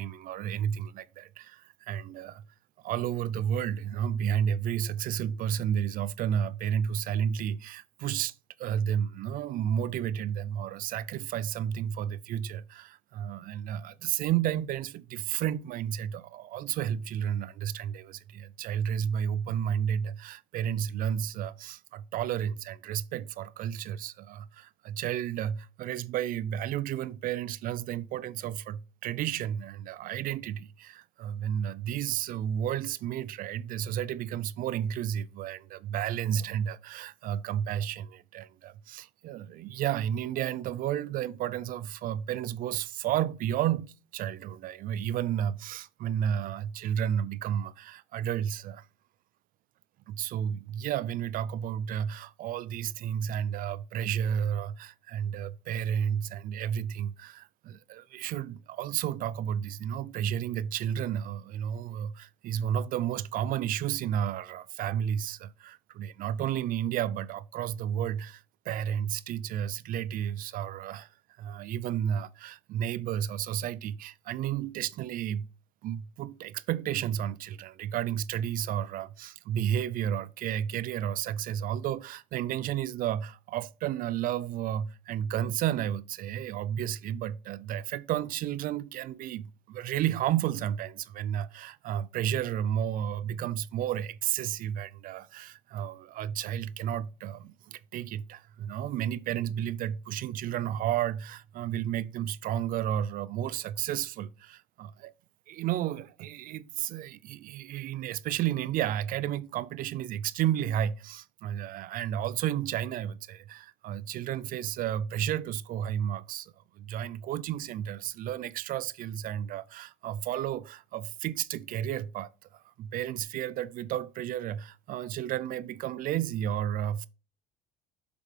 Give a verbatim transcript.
gaming or anything like that. And uh, all over the world, you know, behind every successful person, there is often a parent who silently pushed uh, them, you know, motivated them, or sacrificed something for the future. Uh, and uh, at the same time, parents with different mindset also help children understand diversity. A child raised by open-minded parents learns uh, uh, tolerance and respect for cultures. Uh, a child uh, raised by value-driven parents learns the importance of uh, tradition and uh, identity. Uh, when uh, these uh, worlds meet, right, the society becomes more inclusive and uh, balanced and uh, uh, compassionate. And uh, yeah, yeah, in India and the world, the importance of uh, parents goes far beyond childhood. I, even uh, when uh, children become adults. Uh, so yeah, when we talk about uh, all these things and uh, pressure uh, and uh, parents and everything, uh, we should also talk about this, you know, pressuring the children, uh, you know, uh, is one of the most common issues in our uh, families uh, today, not only in India but across the world. Parents, teachers, relatives, or uh, uh, even uh, neighbors or society unintentionally put expectations on children regarding studies or uh, behavior or ca- career or success. Although the intention is the often uh, love uh, and concern, I would say, obviously, but uh, the effect on children can be really harmful sometimes when uh, uh, pressure more becomes more excessive, and uh, uh, a child cannot um take it. You know, many parents believe that pushing children hard uh, will make them stronger or uh, more successful. uh, you know, it's uh, in, especially in India, academic competition is extremely high, uh, and also in China, I would say. Uh, children face uh, pressure to score high marks, uh, join coaching centers, learn extra skills, and uh, uh, follow a fixed career path. Parents fear that without pressure, uh, children may become lazy or uh,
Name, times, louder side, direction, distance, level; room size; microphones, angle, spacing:
voice 1, 0.0-2.4 2.8-48.9 50.1-71.1 71.4-75.4 75.8-105.1 105.5-127.1, right 10 dB, 55° right, 0.4 m, -32 dB
6.6 x 4.9 x 3.3 m
cardioid pair, 105°, 17 cm